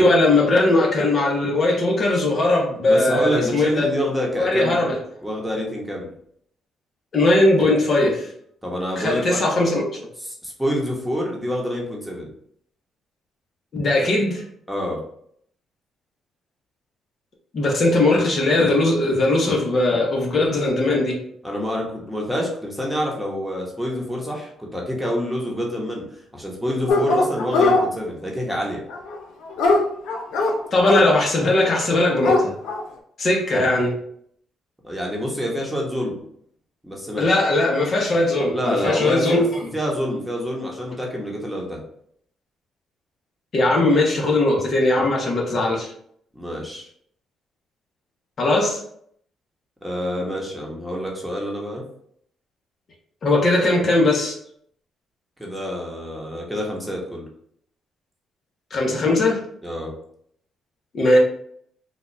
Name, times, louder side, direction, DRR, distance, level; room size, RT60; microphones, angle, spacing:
voice 1, 0.0-3.9 4.4-5.0 7.1-8.3 9.0-9.9 13.7-14.4 17.5-21.2 30.7-32.5 33.2-33.9 37.2-39.6 43.5-45.9 48.4-48.8 53.2-54.3 58.7-59.4 60.9-61.2, left 2 dB, 50° left, -1 dB, 0.9 m, -19 dB
voice 2, 2.9-4.8 5.2-6.1 8.6-9.4 10.2-12.3 14.7-15.0 21.4-28.8 30.7-30.8 34.8-36.2 36.8-37.4 38.5-39.4 39.7-41.8 46.3-46.9 49.8-51.8 55.4-57.2 59.6-59.9, equal, 5° right, -2 dB, 1.0 m, -27 dB
Dog, 26.9-27.8 28.9-31.0 31.7-31.8 32.1-32.8, left 3 dB, 85° left, 0.6 m, -20 dB
4.0 x 2.3 x 3.1 m, 0.67 s
cardioid pair, 90°, 0 cm